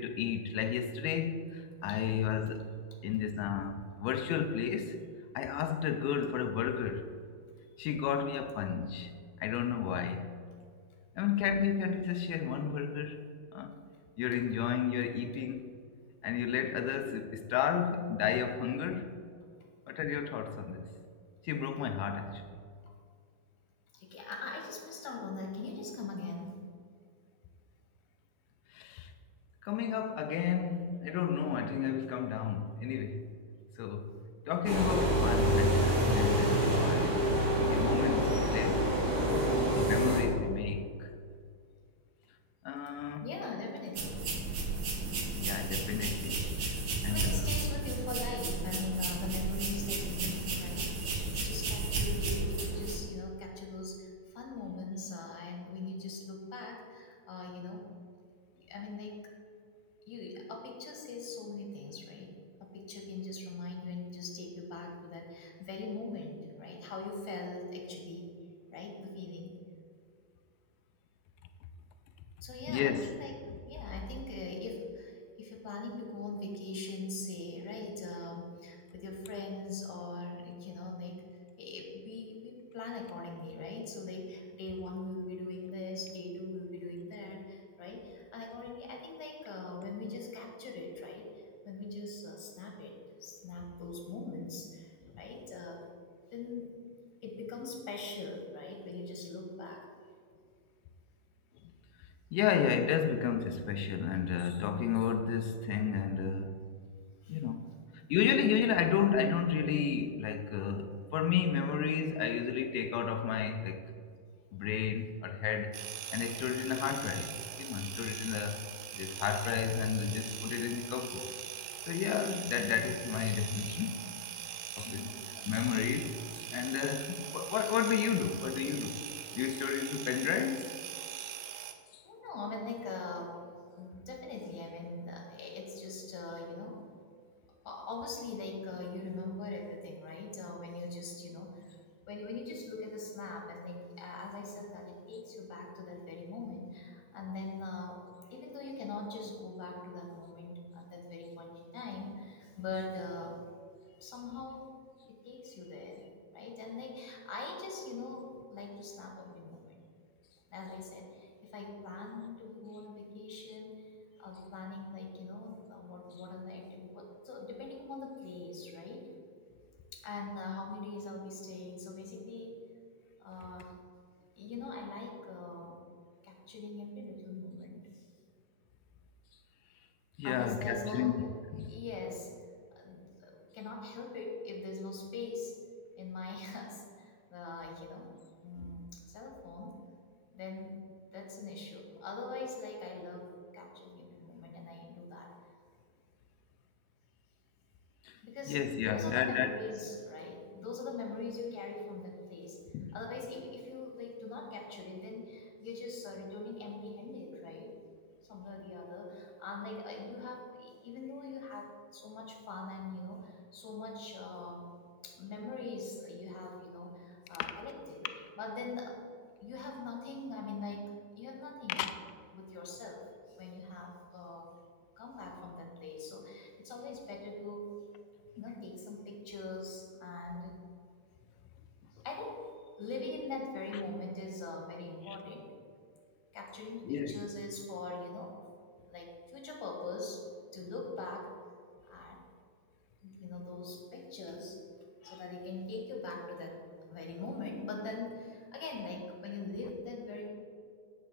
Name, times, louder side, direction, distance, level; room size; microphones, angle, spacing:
voice 1, 0.0-2.7 3.0-5.0 5.3-7.0 7.8-9.1 9.4-10.3 11.2-13.2 13.5-13.8 14.2-15.7 16.2-19.1 19.9-20.9 21.4-22.4 28.7-29.1 29.6-33.2 33.8-34.1 34.5-37.2 37.6-38.9 39.8-41.1 42.7-43.3 45.4-47.6 72.7-73.2 73.5-73.6 95.1-95.2 102.3-106.6 107.3-107.6 107.9-113.8 114.5-115.8 116.1-118.7 118.9-121.4 121.8-124.1 124.8-125.1 125.5-126.2 126.5-129.1 129.3-130.7 131.2-131.3 131.9-132.0 180.2-181.1 181.5-181.8 188.6-188.8 198.0-198.2 198.5-199.7 202.7-203.0 221.7-221.9 235.1-235.2 236.9-237.2 245.0-245.2, left 8 dB, 90° left, 2.6 m, -32 dB
voice 2, 23.9-26.6 43.2-44.3 45.9-46.0 47.1-50.9 51.3-57.8 58.7-59.3 60.1-62.4 62.7-68.3 68.7-69.5 72.4-73.3 73.7-81.2 81.6-92.9 93.2-95.9 96.3-96.8 97.2-99.9 107.2-107.8 119.0-119.2 124.8-125.1 132.0-133.4 133.7-136.8 137.6-141.8 142.1-148.0 148.3-153.4 154.0-154.7 155.1-156.0 156.3-159.8 160.5-163.8 164.2-169.0 169.9-172.6 173.2-173.7 174.4-175.8 176.2-178.1 180.2-181.2 181.7-182.3 182.8-185.6 186.0-188.1 188.4-189.8 190.3-190.8 191.1-193.3 193.5-195.3 198.2-202.6 202.9-207.7 208.3-214.7 215.0-218.1 218.4-219.0 219.4-221.8 222.3-224.5 225.0-227.6 228.4-230.6 231.9-232.4 232.8-235.5 236.3-238.3 238.9-240.2 240.5-241.3 241.9-242.2 243.0-244.6 245.0-246.6 246.9-250.3, left 3 dB, 60° left, 3.7 m, -42 dB
sound 1, 34.6-40.2, right 1 dB, 30° right, 3.5 m, -27 dB
sound 2, 44.0-53.0, right 3 dB, 60° right, 2.0 m, -34 dB
sound 3, 115.7-131.7, right 10 dB, 90° right, 3.3 m, -42 dB
8.4 x 7.7 x 7.5 m
omnidirectional pair, 5.8 m